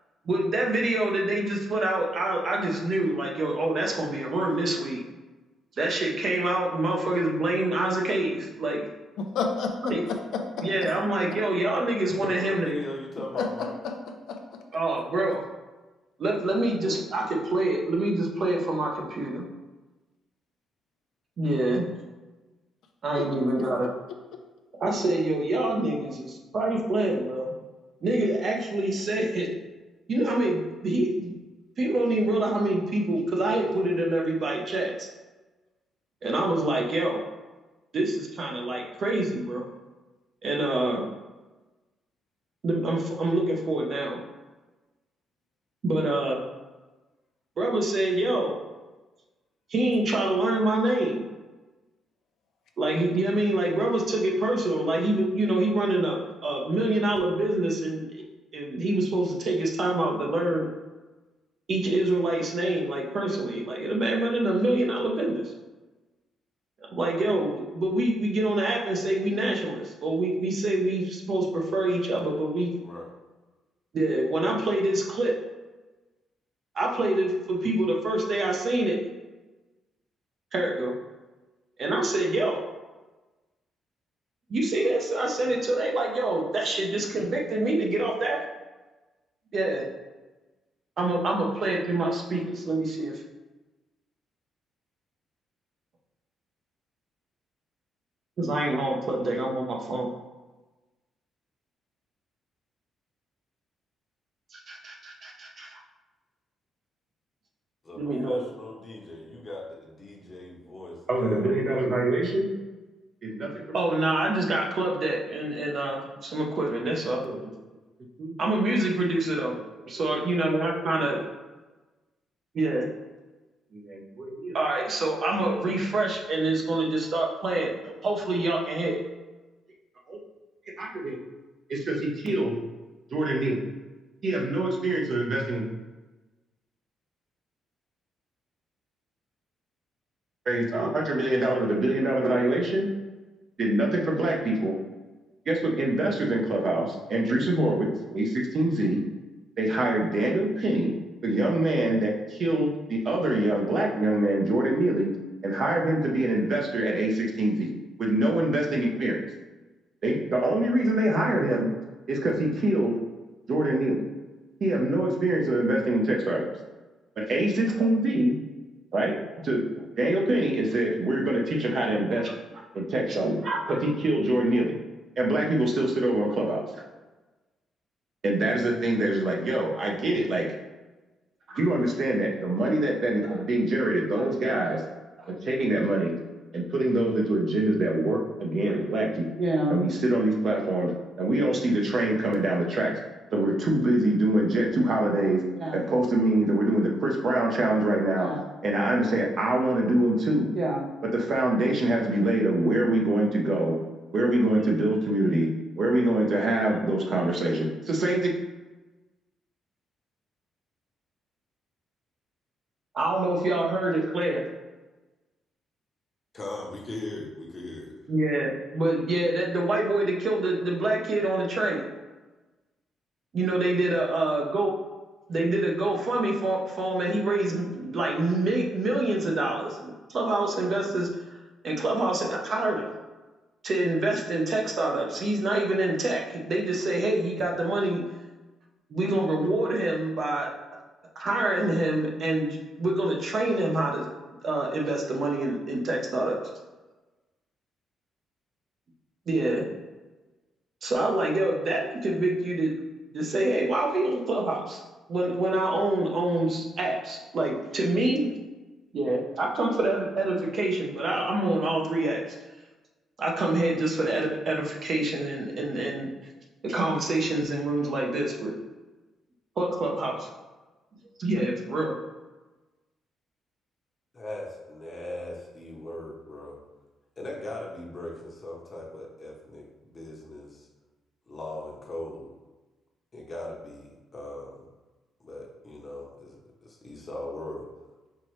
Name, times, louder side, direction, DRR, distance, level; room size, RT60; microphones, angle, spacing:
voice 1, 0.2-5.0 5.8-8.9 9.9-10.0 10.6-12.8 14.7-15.4 16.2-19.5 21.4-21.8 23.0-23.9 24.8-27.5 28.0-29.5 30.1-31.3 31.8-35.1 36.2-37.2 37.9-39.6 40.4-41.0 42.6-44.2 45.8-46.4 47.6-48.6 49.7-51.2 52.8-58.1 58.5-60.7 61.7-65.5 66.9-72.7 73.9-75.4 76.7-79.0 80.5-80.9 81.8-82.6 84.5-88.4 89.5-89.9 91.0-93.1 98.4-100.1 104.5-105.8 108.0-108.4 111.1-112.5 113.2-117.5 118.2-121.3 122.5-122.9 123.7-129.0 130.1-130.2 130.8-131.2 131.7-132.6 133.1-133.6 134.2-135.7 140.5-142.9 143.6-144.8 145.5-149.0 149.6-150.9 151.2-155.1 155.4-157.7 158.0-159.2 160.0-161.7 162.1-163.0 163.5-164.0 164.6-166.5 167.2-168.4 168.9-172.3 172.7-174.8 175.2-176.6 178.2-180.5 181.5-184.8 185.2-186.2 186.5-190.9 191.2-193.0 193.3-203.8 204.1-205.5 205.8-208.3 212.9-214.4 218.1-221.9 223.3-224.8 225.3-231.1 231.6-232.9 233.6-238.0 238.9-240.5 241.2-244.1 244.4-246.4 249.3-249.7 250.8-252.8 253.1-254.8 255.1-258.3 258.9-262.4 263.2-266.1 266.6-268.6 269.6-270.3 271.2-271.9, right 1 dB, 50° right, 0 dB, 0.8 m, -26 dB
voice 2, 9.2-10.7 13.3-14.6 23.1-24.2, left 4 dB, 80° left, 3 dB, 0.5 m, -32 dB
voice 3, 12.2-13.8 72.8-73.1 107.8-111.9 216.3-218.0 274.1-276.6 277.2-280.7 281.3-282.3 283.1-284.6 285.2-287.7, left 1 dB, 30° left, -2 dB, 1.0 m, -39 dB
4.5 x 3.0 x 3.1 m, 1.2 s
cardioid pair, 105°, 0 cm